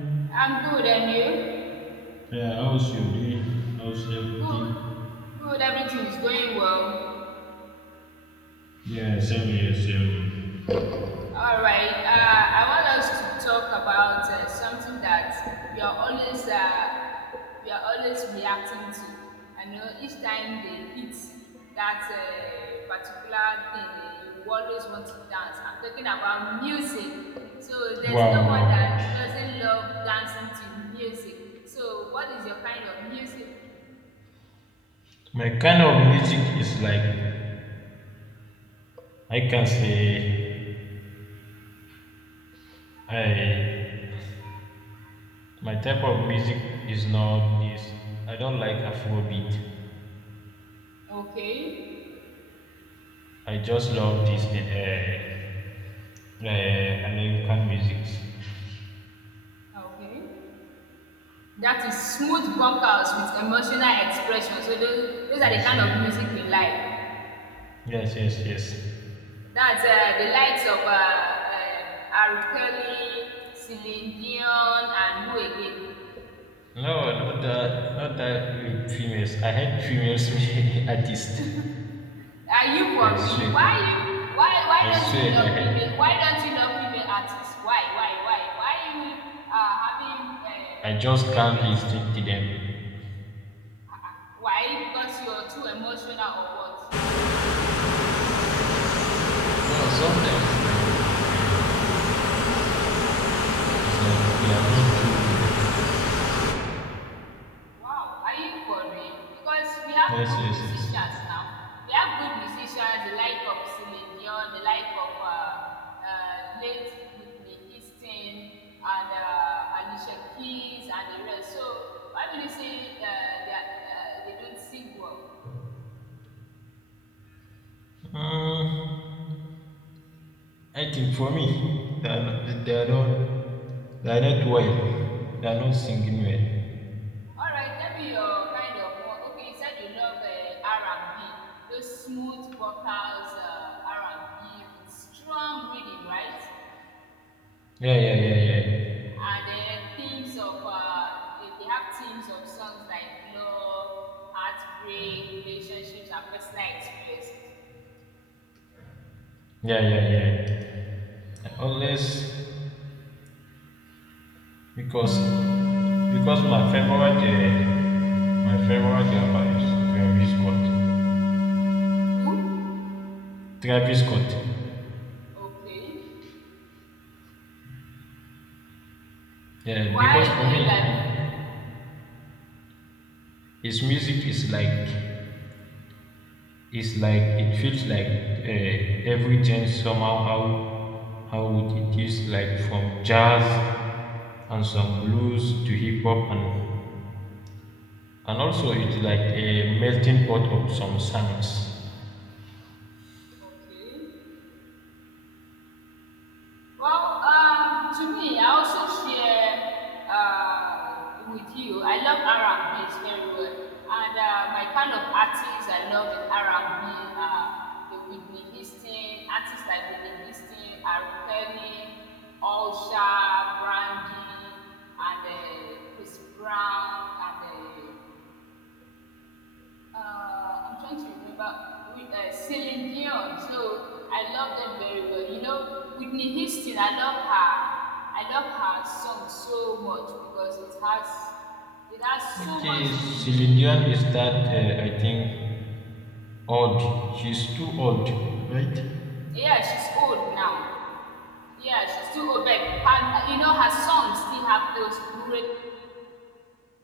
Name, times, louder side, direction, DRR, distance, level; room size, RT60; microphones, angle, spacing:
voice 1, 0.3-1.4 4.4-4.7 5.4-6.9 11.3-15.2 15.7-16.9 17.7-19.1 19.6-21.1 21.8-23.0 23.3-25.0 25.3-27.1 27.7-31.2 31.8-33.4 44.4-44.6 51.1-51.7 59.7-60.3 61.6-66.7 69.5-71.9 72.1-73.3 73.7-75.8 81.4-81.6 82.5-84.0 84.3-87.2 87.6-89.2 89.5-90.9 91.3-91.7 94.0-94.1 94.4-96.7 107.8-109.1 109.4-110.6 110.9-111.5 111.9-113.6 113.8-115.6 116.0-116.8 117.5-117.6 118.0-118.4 118.8-121.8 122.1-125.2 137.4-141.3 141.7-141.8 142.1-144.2 145.2-146.3 149.2-153.1 153.3-153.9 154.3-154.5 154.8-155.8 156.1-156.2 156.5-156.7 157.0-157.2 172.2-172.4 175.4-175.9 179.9-181.0 203.4-204.0 206.8-209.6 210.1-211.0 211.2-213.5 213.9-217.5 217.9-218.0 218.3-220.1 220.5-221.9 222.4-224.5 225.0-226.1 226.4-227.8 229.9-231.0 231.4-231.6 231.9-233.8 234.1-235.6 236.0-237.7 238.1-240.0 240.3-240.5 240.8-241.0 241.9-242.2 242.5-243.6 249.3-250.6 251.6-255.4, right 3 dB, 90° right, 5 dB, 0.8 m, -26 dB
voice 2, 2.3-4.8 5.9-6.1 8.8-10.4 10.7-11.3 28.0-29.2 35.3-37.1 39.3-40.4 43.1-43.7 44.1-44.3 45.6-47.9 48.3-49.5 53.5-55.2 56.4-58.8 65.5-65.9 67.8-68.8 76.7-81.5 83.0-83.6 84.8-85.7 90.8-92.5 99.6-100.9 101.2-101.7 103.8-105.5 110.1-110.9 125.4-125.6 128.1-128.8 130.7-131.6 132.0-133.2 134.0-135.0 135.3-136.5 147.8-148.7 155.0-155.2 158.9-159.0 159.6-160.4 161.4-162.3 164.8-165.3 166.1-167.7 168.4-170.6 173.6-174.4 179.6-180.9 183.6-185.0 186.7-188.2 188.4-190.6 191.3-193.6 194.5-196.6 198.2-201.7 242.4-245.4 246.5-248.2 248.4-248.8, equal, ahead, -1 dB, 0.9 m, -23 dB
sound 1, 96.9-106.5, left 3 dB, 70° left, 0.8 m, -24 dB
sound 2, 165.0-173.2, left 2 dB, 40° left, 0.7 m, -23 dB
7.8 x 6.8 x 7.4 m, 2.7 s
head